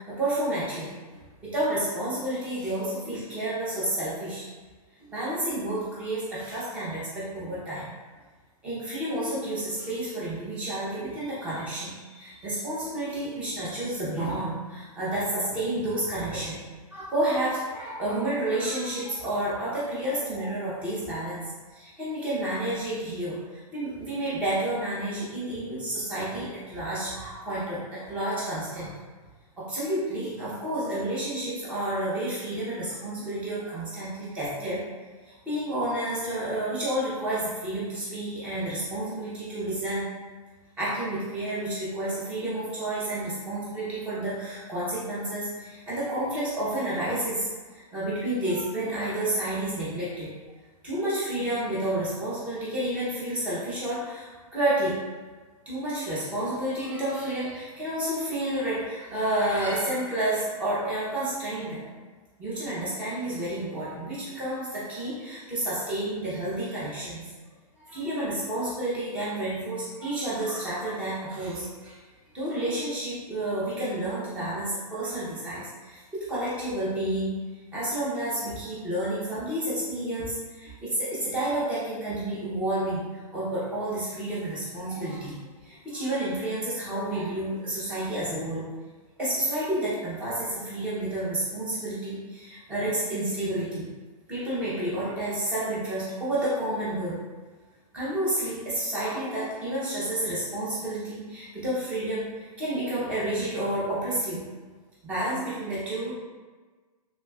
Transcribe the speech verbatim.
performative. Without responsibility, they also feel careless or selfish. Balancing both creates a trust and respect over time. And freedom also gives a space for individuality within the connection. Responsibility which nurtures the bond uh, that sustain those connections. Perhaps uh, human relationships are, are the clearest mirror of this balance, and we can manage it here. We, we may better manage in even society at large point of, at large constant. Absolutely, of course, the relationships are where freedom and responsibility are constantly tested. Being honest, uh, uh, which all requires the freedom to speak and the responsibility to listen. Acting with care, which requires the freedom of choice and responsibility for the consequences. And the conflicts often arises uh, between these when either side is neglected. Too much freedom without responsibility can even feel selfish or chaotic. Too much responsibility without freedom can also feel uh, senseless or uh, constrained. Mutual understanding is very important, which becomes the key to sustaining the healthy connections. Freedom and responsibility then reinforce each other's rather than oppose. Through relationship, uh, we can learn to balance personal desires with collective well-being. As long as we keep learning from these experiences, it's, it's a dialogue that can continue evolving about all this freedom and responsibility, which even influences how we view society as a whole. A society that emphasizes freedom without responsibility risks instability. People may prioritize self-interest over the common good. Conversely, a society that even stresses responsibility without freedom can become a rigid or oppressive. Balance between the two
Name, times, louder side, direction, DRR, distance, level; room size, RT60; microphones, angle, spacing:
voice 1, 0.0-4.4 5.1-7.9 8.6-16.6 16.9-28.9 29.6-34.8 35.3-40.1 40.8-50.3 50.8-55.0 55.7-61.8 62.4-67.3 67.8-72.0 72.3-77.3 77.7-83.1 83.3-85.4 85.6-88.7 89.2-93.9 94.3-97.2 97.9-104.5 105.0-106.1, right 1 dB, 5° right, -9 dB, 0.5 m, -30 dB
3.3 x 2.9 x 2.2 m, 1.4 s
hypercardioid pair, 170°, 19 cm